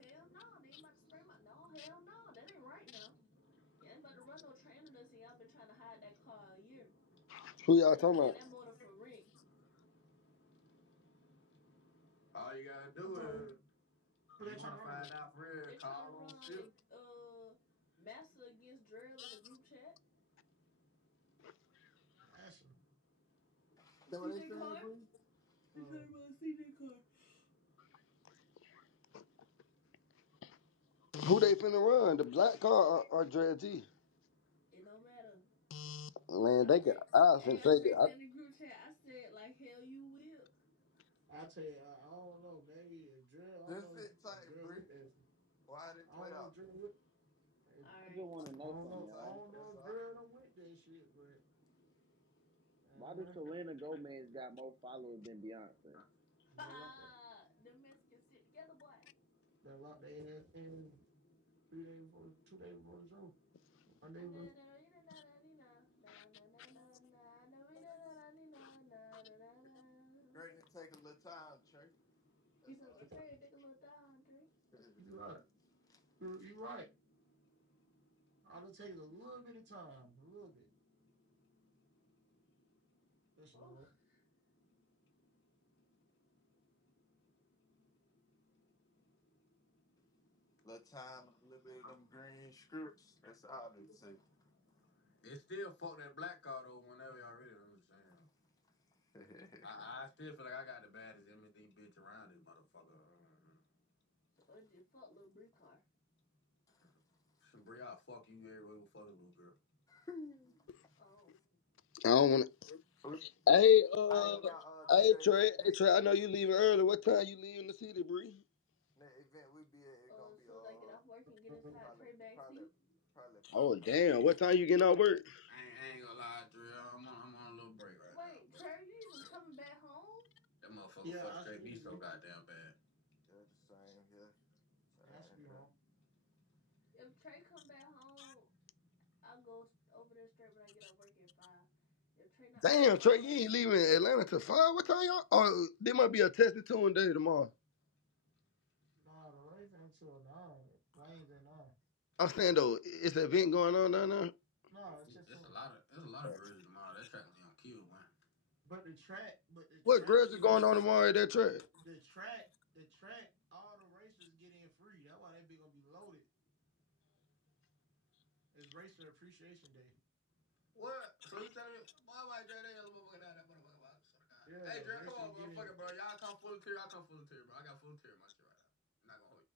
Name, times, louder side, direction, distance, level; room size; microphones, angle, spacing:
voice 1, 0.0-3.1 3.8-6.9 7.9-9.2 15.7-17.6 18.0-19.9 24.2-24.8 25.7-27.5 34.7-35.5 36.6-37.0 37.4-40.5 47.8-48.2 56.4-59.1 64.2-70.4 72.7-74.5 83.5-84.2 104.5-105.8 111.0-111.3 120.1-122.7 128.1-130.3 136.9-138.4 139.2-141.6 142.2-143.3, left 2 dB, 40° left, 1.2 m, -55 dB
voice 2, 7.3-8.3 31.1-33.8 35.7-38.1 112.0-112.8 113.5-114.4 114.9-118.4 123.5-125.2 142.6-147.5 152.2-154.3 156.2-156.4 159.9-161.6, left 7 dB, 85° left, 0.3 m, -29 dB
voice 3, 12.3-13.5 14.4-16.6 55.9-56.0 91.8-91.9 95.2-98.1 99.6-102.4 102.7-103.0 107.5-109.5 125.5-128.4 130.6-132.7 155.1-158.0 170.8-171.8 172.1-173.3 173.8-173.9 174.3-178.1 179.1-179.3, left 3 dB, 65° left, 1.4 m, -50 dB
voice 4, 13.0-13.5 14.4-15.1 22.2-22.7 25.7-26.0 41.3-44.0 44.3-45.1 46.1-46.9 47.7-47.9 48.6-51.4 52.8-53.4 56.5-57.1 59.6-61.0 61.7-63.3 64.0-64.5 73.1-73.2 75.0-75.4 76.2-76.9 78.4-80.7 83.4-83.9 121.5-121.9 124.0-124.2 131.0-132.0 135.0-135.7 149.0-151.7 154.7-155.5 158.6-160.6 161.5-162.4 162.7-166.2 168.5-169.9 174.5-175.7, right 1 dB, 65° right, 2.1 m, -53 dB
voice 5, 23.8-25.1 43.7-44.8 45.7-46.5 49.1-49.9 70.3-71.9 72.6-73.0 74.7-75.2 75.9-76.0 90.6-94.2 99.1-99.7 106.7-106.8 109.9-110.6 113.0-113.2 114.1-115.3 115.6-115.8 119.0-121.0 121.8-122.1 122.4-122.7 123.2-124.0 129.2-129.3 133.3-134.3 135.0-135.6, left 2 dB, 20° left, 0.5 m, -53 dB
voice 6, 48.1-49.4 53.0-56.0, right 1 dB, 25° right, 0.5 m, -48 dB
5.0 x 3.6 x 2.4 m
head